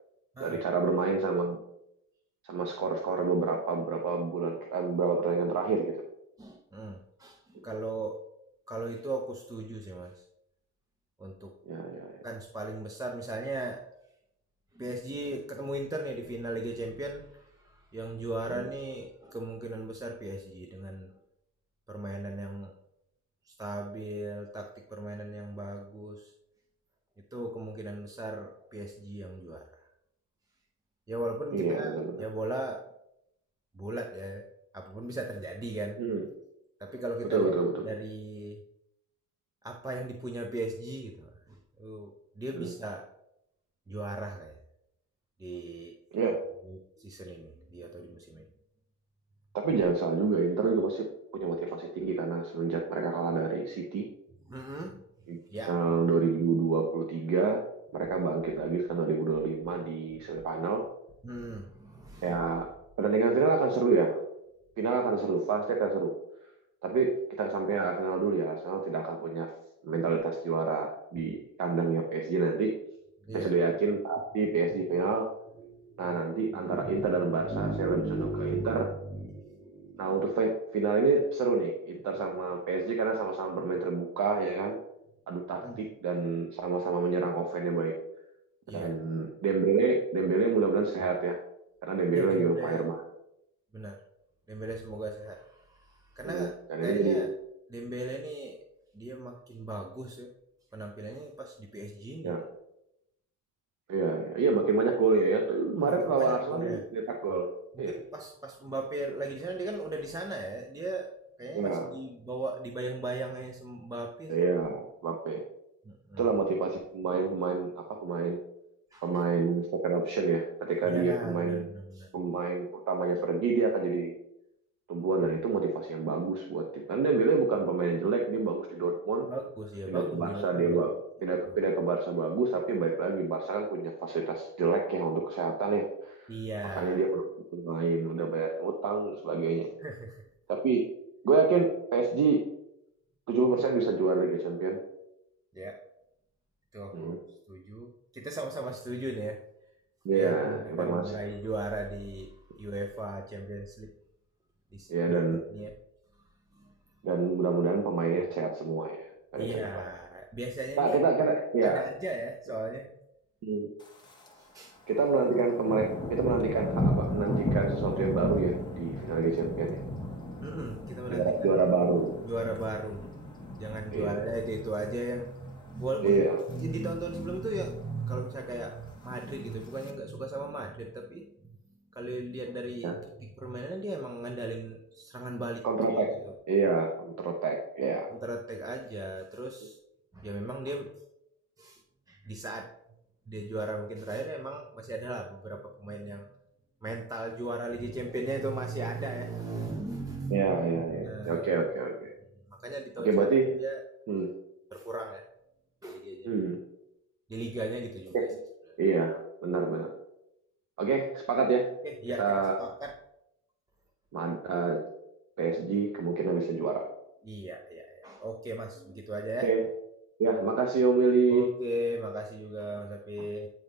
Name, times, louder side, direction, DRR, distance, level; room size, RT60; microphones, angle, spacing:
voice 1, 0.4-1.6 2.4-5.9 11.7-12.2 18.5-18.6 31.5-32.2 36.0-36.2 37.3-37.8 42.5-42.7 46.1-46.4 49.5-51.1 51.3-54.1 55.3-55.4 55.7-57.6 57.9-60.8 62.2-62.7 63.0-64.2 64.8-66.1 66.8-69.5 69.8-72.7 73.3-75.3 76.0-78.9 80.0-84.8 85.3-87.9 88.7-91.4 91.8-93.0 96.2-97.2 102.2-102.4 103.9-107.5 107.8-107.9 111.5-111.9 114.3-115.4 116.2-118.4 119.0-121.7 122.1-124.1 124.9-129.3 129.9-130.9 131.2-136.4 136.8-137.2 137.5-139.7 140.6-140.8 141.2-142.4 143.3-144.8 146.9-147.2 150.0-151.1 154.9-155.4 157.0-159.1 159.3-159.6 160.8-161.8 163.4-163.7 164.9-169.8 171.1-172.1 173.9-174.1 176.0-176.4 182.8-183.0 185.6-186.1 186.5-188.1 200.3-202.1 203.0-203.6 204.1-204.3 206.2-206.6 208.1-208.2 208.8-209.9 210.8-211.7 212.2-212.6 214.1-214.8 215.4-216.9 219.4-219.6 220.2-221.5, right 4 dB, 70° right, 3 dB, 0.8 m, -28 dB
voice 2, 6.4-8.2 8.7-10.3 11.2-11.5 12.2-13.9 14.7-21.2 21.9-22.7 23.4-26.3 27.3-29.9 31.1-32.9 33.7-34.5 34.7-36.0 36.8-37.5 37.8-38.6 39.6-43.1 43.9-44.6 45.4-46.0 46.7-48.4 54.5-55.0 55.5-55.8 61.2-62.4 73.3-73.5 75.6-76.2 76.5-80.2 85.6-85.9 88.7-88.9 92.1-92.9 93.7-94.0 94.5-96.5 96.8-97.3 97.7-98.6 98.9-100.3 100.7-102.4 105.7-106.8 107.7-114.5 115.8-116.3 118.9-119.2 120.9-122.1 129.2-130.8 136.3-137.1 139.8-140.2 145.5-145.8 146.7-149.4 150.1-153.9 154.7-155.0 155.5-155.7 156.5-156.7 159.4-161.0 161.6-162.9 164.3-164.8 170.4-171.6 172.3-173.2 173.6-181.5 181.9-186.3 188.1-189.8 190.1-190.9 191.6-191.8 192.1-192.8 193.3-196.3 196.8-201.5 202.5-203.1 203.6-203.8 204.7-205.3 205.8-206.3 207.3-208.3 208.7-208.8 211.8-212.9 217.2-219.5 221.3-223.5, right 2 dB, 10° right, 2 dB, 0.4 m, -37 dB
Thunder, 163.8-164.3 164.6-175.0 175.4-175.7 176.2-176.6 176.9-177.0 177.1-177.2 177.6-178.2 179.0-179.9, left 1 dB, 15° left, 0.9 m, -35 dB
8.8 x 3.5 x 3.9 m, 0.78 s
wide cardioid pair, 175°, 30 cm